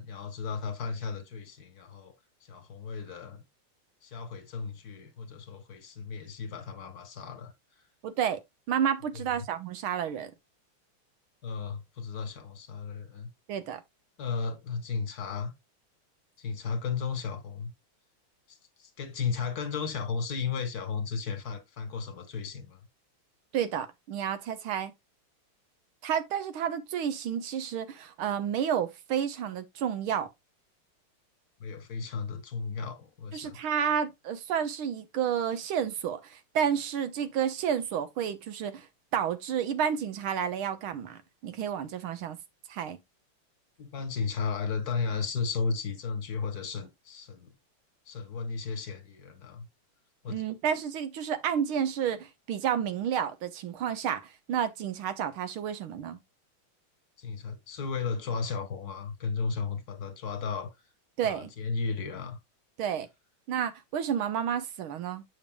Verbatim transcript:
你要知道他犯下的罪行，然后小红为了销毁证据或者说毁尸灭迹，把他妈妈杀了。不对，妈妈不知道嗯，小红杀了人。呃，不知道小红杀了人。对的，呃，那警察警察跟踪小红，跟警察跟踪小红是因为小红之前犯犯过什么罪行吗？对的，你要猜猜他，但是他的罪行其实呃没有非常的重要。没有，非常的重要。我就是想，它呃算是一个线索，但是这个线索会就是导致一般警察来了要干嘛？你可以往这方向猜。一般警察来了，当然是收集证据或者审审审问一些嫌疑人啊。我嗯，但是这个就是案件是比较明了的情况下，那警察找他是为什么呢？警察是为了抓小红啊，跟踪小红，把她抓到啊、呃对监狱里啊。对，那为什么妈妈死了呢？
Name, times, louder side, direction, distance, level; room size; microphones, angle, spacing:
voice 1, 0.0-2.1 2.4-3.4 4.0-7.5 9.1-9.5 11.4-13.3 14.2-15.5 16.4-17.7 18.5-22.8 31.6-33.6 43.8-47.5 48.1-49.7 50.2-50.4 57.2-60.7 61.2-62.4, left 5 dB, 50° left, 2.0 m, -34 dB
voice 2, 8.0-8.4 8.7-10.3 13.5-13.8 23.5-24.9 26.0-30.3 33.3-38.9 39.1-42.4 42.7-43.0 50.3-56.2 61.2-61.5 62.8-63.1 63.5-65.2, right 8 dB, 80° right, 1.8 m, -30 dB
8.5 x 6.9 x 2.2 m
omnidirectional pair, 2.3 m